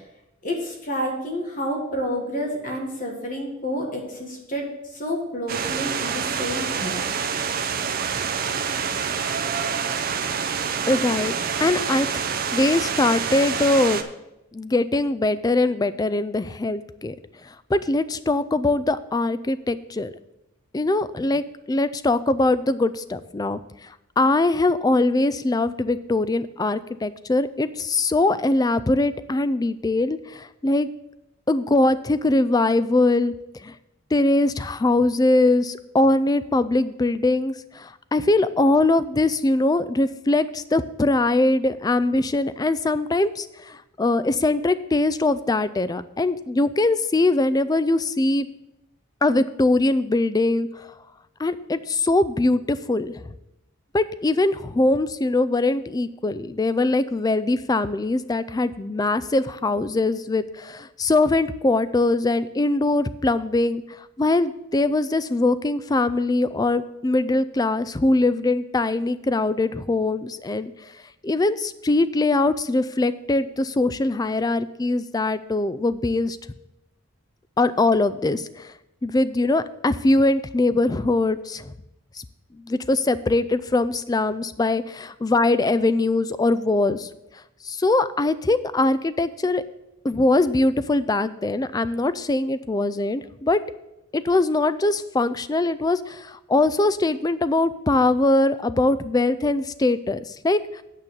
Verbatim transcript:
It's striking how progress and suffering coexisted so closely in the same era. Right, and I think they started uh, getting better and better in the healthcare. But let's talk about the architecture. You know, like let's talk about the good stuff now. I have always loved Victorian architecture. It's so elaborate and detailed, like a Gothic revival, terraced houses, ornate public buildings. I feel all of this, you know, reflects the pride, ambition, and sometimes uh, eccentric taste of that era. And you can see whenever you see a Victorian building, and it's so beautiful. But even homes, you know, weren't equal. They were like wealthy families that had massive houses with servant quarters and indoor plumbing, while there was this working family or middle class who lived in tiny, crowded homes. And even street layouts reflected the social hierarchies that uh, were based on all of this, with you know affluent neighborhoods s- which was separated from slums by wide avenues or walls. So I think architecture was beautiful back then. I'm not saying it wasn't, but it was not just functional, it was also a statement about power, about wealth and status. Like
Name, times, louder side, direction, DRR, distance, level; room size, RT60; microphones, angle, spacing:
voice 1, 0.4-4.7 4.9-7.1 8.9-9.0, equal, 40° left, 1 dB, 1.6 m, -29 dB
sound 1, 5.5-14.0, right 6 dB, 45° right, 0.6 m, -27 dB
voice 2, 10.9-11.3 11.6-12.2 12.5-14.0 14.5-17.2 17.7-20.1 20.7-23.6 24.2-30.9 31.5-33.3 33.6-33.7 34.1-48.5 49.2-50.9 51.4-53.1 53.9-70.7 71.2-76.4 77.6-78.7 79.0-81.7 82.2-82.3 82.7-87.1 87.6-89.6 90.0-93.6 94.1-100.8, left 2 dB, 20° left, 13 dB, 0.3 m, -22 dB
9.0 x 5.5 x 6.7 m, 0.90 s
head